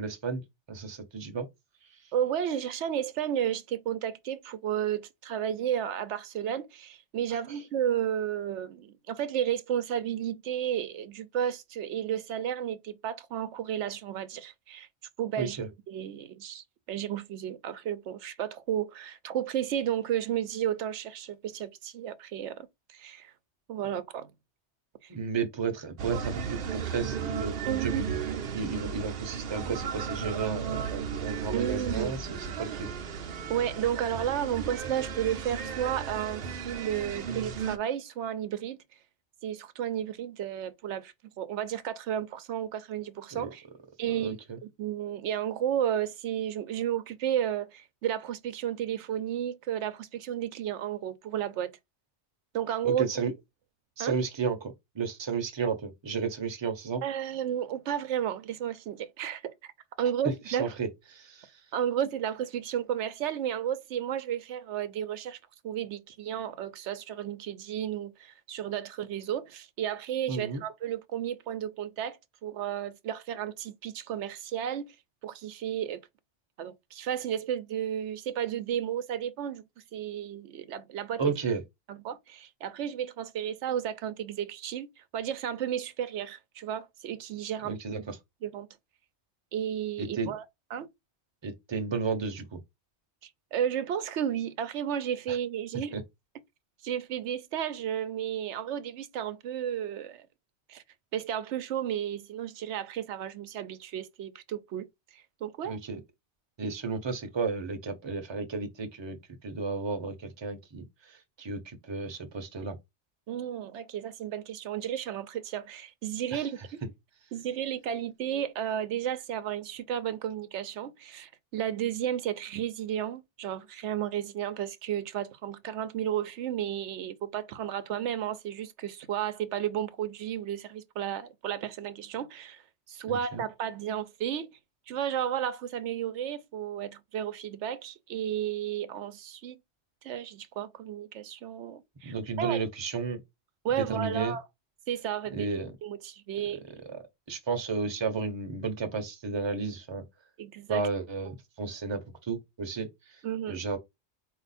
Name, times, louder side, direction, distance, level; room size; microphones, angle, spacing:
voice 1, 0.0-1.5 1.8-2.1 7.3-7.6 15.4-15.7 25.1-32.9 43.3-43.5 44.1-44.6 52.8-53.3 54.0-57.0 60.0-60.9 61.1-61.6 70.3-70.6 81.2-81.6 87.6-88.2 90.0-90.3 91.4-92.6 95.3-95.4 95.9-96.0 105.6-106.0 106.6-112.8 116.3-116.5 133.1-133.4 142.0-143.2 143.7-144.3 145.3-145.8 147.3-150.0 150.7-153.8, right 4 dB, 30° right, 0.7 m, -33 dB
voice 2, 2.1-14.9 15.2-15.6 15.9-23.3 23.7-24.3 25.0-25.1 27.7-28.0 31.5-32.1 33.5-38.8 39.4-43.6 44.0-44.4 44.8-51.7 52.5-53.0 54.0-54.1 57.0-59.7 60.0-60.7 61.7-65.4 65.6-74.9 75.2-76.1 76.6-79.6 79.9-81.2 82.0-87.7 88.4-88.7 89.5-90.4 90.7-90.9 93.2-95.9 96.8-100.3 100.7-100.8 101.1-104.9 105.1-105.8 113.3-116.6 117.3-132.6 132.9-134.5 134.9-139.6 140.0-142.6 143.6-144.4 144.9-145.5 145.8-146.6 150.4-150.9 153.2-153.6, right 10 dB, 85° right, 0.9 m, -33 dB
sound 1, 26.0-37.8, right 7 dB, 60° right, 0.8 m, -35 dB
4.4 x 2.5 x 4.1 m
omnidirectional pair, 1.2 m